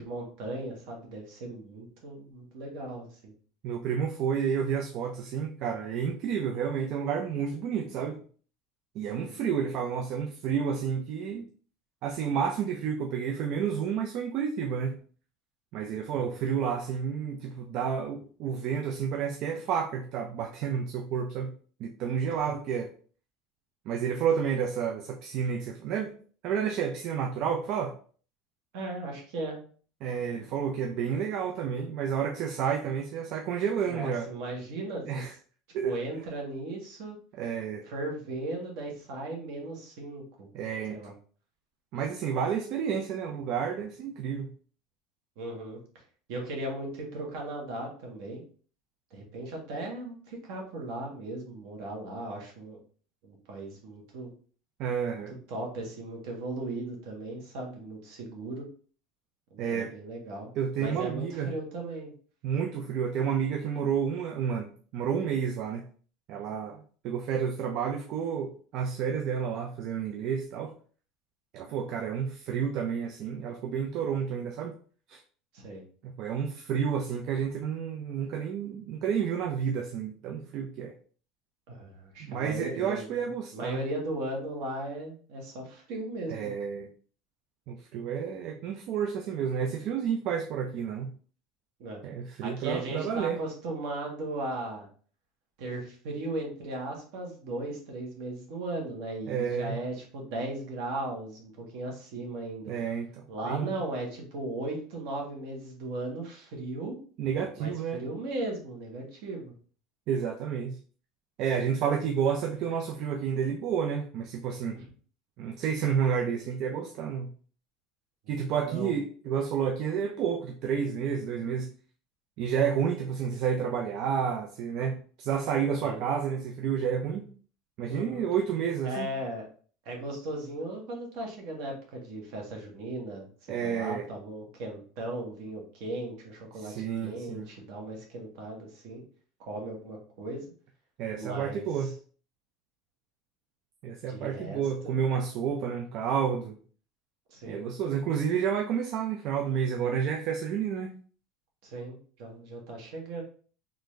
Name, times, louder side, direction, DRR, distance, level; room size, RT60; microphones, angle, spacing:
voice 1, 0.0-3.3 9.1-9.4 16.1-16.4 28.7-29.6 33.8-35.3 35.8-37.2 37.9-40.5 40.9-41.1 45.4-45.8 46.3-48.4 49.1-52.8 53.2-54.3 55.1-58.6 59.5-60.5 60.8-62.1 75.5-75.8 81.7-83.2 83.5-86.5 91.8-92.0 92.4-94.9 95.6-102.7 103.3-107.0 107.6-109.5 114.7-114.9 118.2-118.3 118.7-118.9 125.8-126.0 127.9-128.2 128.8-129.4 129.8-139.0 139.4-140.4 141.1-141.9 144.1-145.0 147.3-147.7 151.6-153.2, right 2 dB, 65° right, 0 dB, 1.3 m, -37 dB
voice 2, 3.6-8.2 9.0-11.4 12.0-15.0 15.7-21.5 21.8-22.9 23.9-26.1 26.4-28.0 30.0-34.3 35.1-35.3 35.7-36.0 37.3-37.8 40.5-41.1 41.9-44.5 54.8-55.3 59.6-59.9 60.6-61.5 62.4-65.8 66.3-70.7 71.5-74.7 75.1-75.2 76.0-80.9 82.2-83.8 86.3-86.9 87.7-91.1 92.0-93.4 99.3-99.8 102.7-103.8 107.2-108.0 110.1-110.8 111.4-114.8 115.4-117.3 118.3-121.7 122.4-127.3 127.8-129.1 133.5-134.1 136.6-137.5 141.0-141.9 143.8-146.6 147.4-151.0, right 7 dB, 50° right, 3 dB, 0.4 m, -30 dB
3.8 x 2.5 x 3.2 m, 0.43 s
cardioid pair, 155°, 0 cm